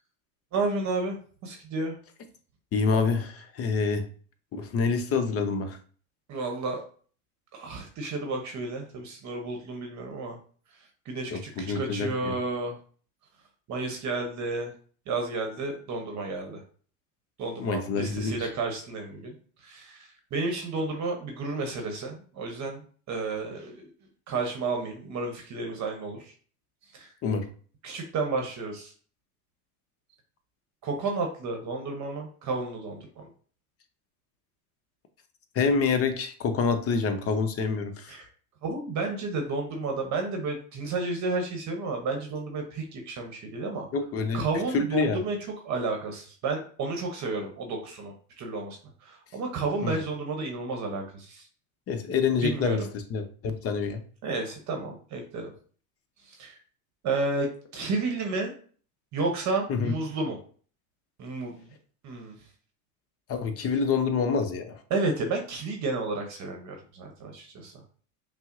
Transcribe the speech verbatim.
Ne yapıyorsun abi? Nasıl gidiyor? İyiyim abi. Ee, ne liste hazırladım ben. Valla ah, dışarı bak şöyle. Tabii sizin orada bulutlu mu bilmiyorum ama güneş Yok, küçük küçük bugün sıcak gibi. açıyor. Mayıs geldi. Yaz geldi. Dondurma geldi. Dondurma Mayıs'a da listesiyle girdik. karşısındayım bugün. Benim için dondurma bir gurur meselesi. O yüzden eee karşıma almayayım. Umarım fikirlerimiz aynı olur. Umarım. Küçükten başlıyoruz. Kokonatlı dondurma mı? Kavunlu dondurma mı? Sevmeyerek kokonatlı diyeceğim. Kavun sevmiyorum. Kavun bence de dondurmada ben de böyle Hindistan cevizi her şeyi seviyorum ama bence dondurmaya pek yakışan bir şey değil ama Yok, böyle kavun pütürlü ya. dondurmaya çok alakasız. Ben onu çok seviyorum o dokusunu, pütürlü olmasını. Ama kavun bence Evet. dondurmada inanılmaz alakasız. Neyse, elenecekler Bilmiyorum. listesine bir tane üye. Neyse tamam ekledim. Ee, kivili mi Hı yoksa hı. muzlu mu? Mu- Hmm. Abi, kivili dondurma olmaz ya. Evet ya ben kivi genel olarak sevmiyorum zaten açıkçası.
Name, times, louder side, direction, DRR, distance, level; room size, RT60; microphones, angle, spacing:
voice 1, 0.5-1.2 1.4-2.0 6.3-6.8 7.5-10.4 11.1-12.8 13.7-14.7 15.1-16.6 17.4-19.3 19.6-22.8 23.1-23.9 24.3-26.2 26.9-27.1 27.8-28.9 30.8-33.3 38.1-38.3 38.6-43.9 44.3-45.4 45.6-48.8 49.0-51.5 52.4-52.9 54.2-55.5 56.3-56.6 57.0-58.5 59.1-60.4 61.2-61.7 62.0-62.3 64.9-67.7, right 3 dB, 40° right, 3 dB, 0.9 m, -31 dB
voice 2, 2.7-4.0 4.5-5.8 11.3-12.3 17.6-18.5 27.2-27.4 35.5-38.2 43.9-44.5 44.7-45.2 49.8-50.0 51.9-52.8 53.1-54.0 59.7-59.9 63.3-64.8, left 5 dB, 35° left, 7 dB, 0.7 m, -27 dB
5.5 x 2.0 x 2.5 m, 0.43 s
hypercardioid pair, 85°, 43 cm